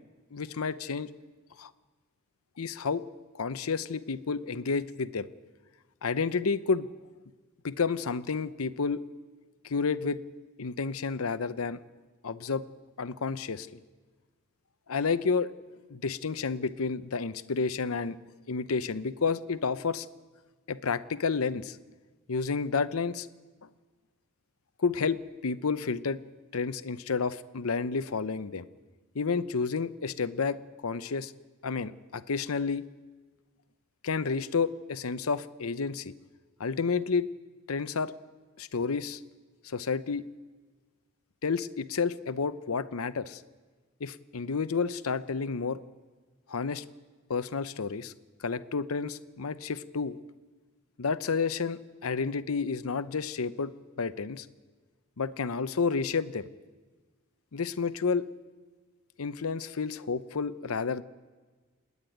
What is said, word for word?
which might change is how consciously people engage with them. Identity could become something people curate with intention rather than observe unconsciously. I like your distinction between the inspiration and imitation because it offers a practical lens. Using that lens could help people filter trends instead of blindly following them. Even choosing a step back conscious, I mean, occasionally can restore a sense of agency. Ultimately, trends are stories society tells itself about what matters. If individuals start telling more honest personal stories, collective trends might shift too. That suggestion identity is not just shaped by trends but can also reshape them. This mutual influence feels hopeful rather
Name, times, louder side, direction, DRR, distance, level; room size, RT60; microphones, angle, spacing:
voice 1, 0.3-1.1 1.6-1.7 2.6-3.1 3.3-5.3 6.0-6.9 7.6-9.0 9.6-10.2 10.6-11.8 12.2-12.6 13.0-13.8 14.9-15.5 15.9-18.2 18.5-20.1 20.7-21.8 22.3-23.3 23.6-23.7 24.8-26.2 26.5-28.7 29.1-30.6 30.8-31.3 31.6-32.8 34.0-36.1 36.6-37.3 37.7-38.1 38.6-39.2 39.6-40.2 41.4-43.4 44.0-45.8 46.5-46.8 47.3-48.1 48.4-50.2 51.0-53.7 54.0-54.5 55.2-56.5 57.5-58.3 59.2-61.0, left 5 dB, 90° left, 13 dB, 0.7 m, -30 dB
29.0 x 9.7 x 9.3 m, 1.4 s
head